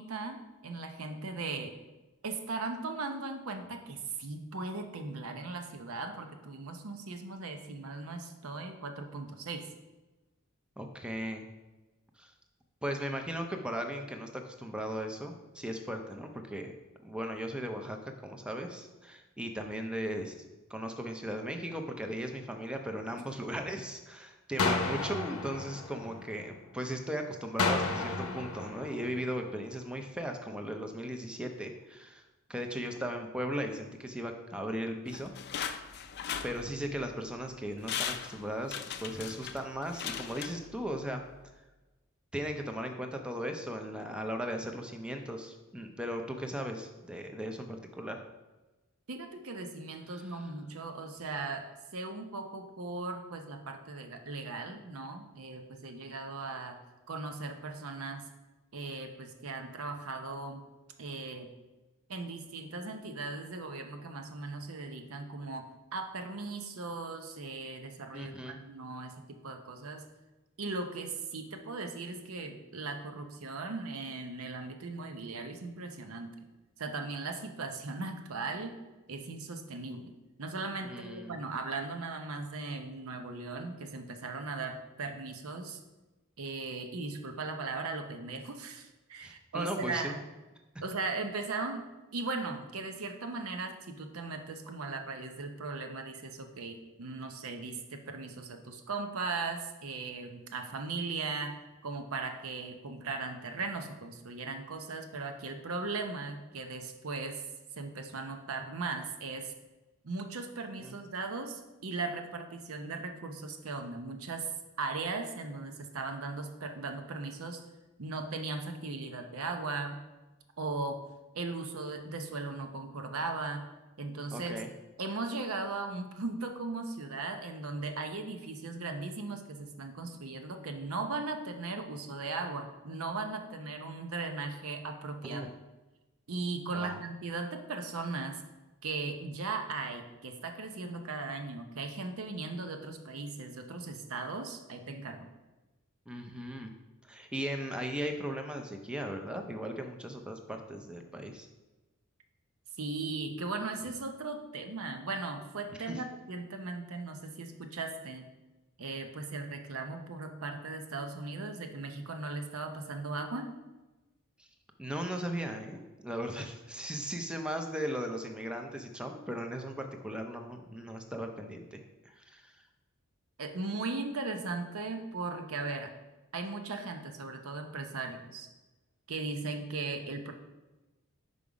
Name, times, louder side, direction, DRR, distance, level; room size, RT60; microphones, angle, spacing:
voice 1, 0.0-1.7 2.2-9.7 49.1-56.8 57.1-58.3 58.7-60.6 61.0-61.5 62.1-70.0 70.6-76.3 76.8-78.8 79.1-80.1 80.4-85.8 86.4-90.2 90.8-91.8 92.1-101.6 101.8-107.4 107.8-109.5 110.0-114.5 114.8-117.6 118.0-120.0 120.6-121.0 121.3-123.7 124.0-124.6 125.0-135.5 136.3-138.4 138.8-145.3 152.8-158.3 158.8-163.5 173.4-175.9 176.3-178.5 179.1-180.3, right 3 dB, 70° right, 6 dB, 0.7 m, -38 dB
voice 2, 10.8-11.4 12.2-12.3 12.8-16.7 17.0-20.4 20.7-32.2 32.5-35.3 36.4-41.2 42.3-48.2 68.1-68.6 80.8-81.3 89.2-90.1 110.8-111.0 124.3-124.7 135.2-135.5 136.7-137.0 146.1-146.7 147.1-151.5 155.9-156.0 164.8-172.5, equal, 5° right, 4 dB, 0.5 m, -37 dB
sound 1, 24.6-26.6 27.6-29.6, left 3 dB, 75° left, 0.8 m, -33 dB
sound 2, 35.1-37.1 37.5-37.6 37.8-41.0 41.4-41.5, left 8 dB, 50° left, 0.4 m, -38 dB
5.4 x 5.1 x 4.8 m, 1.1 s
head